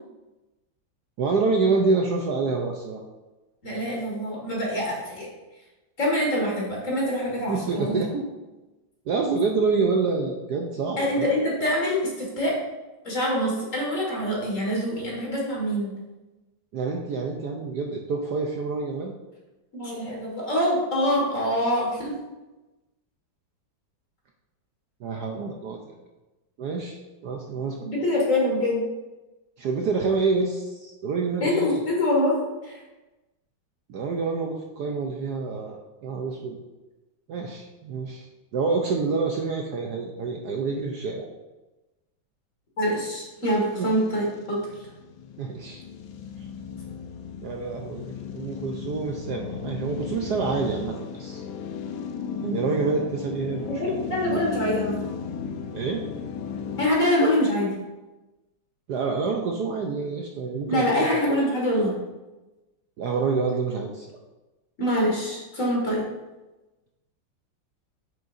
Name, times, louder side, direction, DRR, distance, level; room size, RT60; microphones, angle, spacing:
voice 1, 1.2-3.0 7.5-8.2 9.1-11.3 16.7-19.1 25.0-26.0 26.6-27.8 29.6-31.8 33.9-36.6 37.3-41.3 43.7-43.9 45.4-45.8 47.4-51.4 52.4-54.4 55.7-56.0 58.9-61.2 63.0-64.1, right 4 dB, 65° right, 1 dB, 1.1 m, -27 dB
voice 2, 3.6-5.3 6.0-8.0 11.0-12.5 13.0-15.9 19.7-22.1 27.8-28.9 31.4-32.8 42.8-44.6 53.8-55.0 56.8-57.7 60.7-61.9 64.8-66.0, left 1 dB, 40° left, -3 dB, 2.3 m, -25 dB
sound 1, 43.6-56.9, left 6 dB, 90° left, 1.5 m, -35 dB
8.6 x 6.7 x 2.6 m, 1.1 s
omnidirectional pair, 2.2 m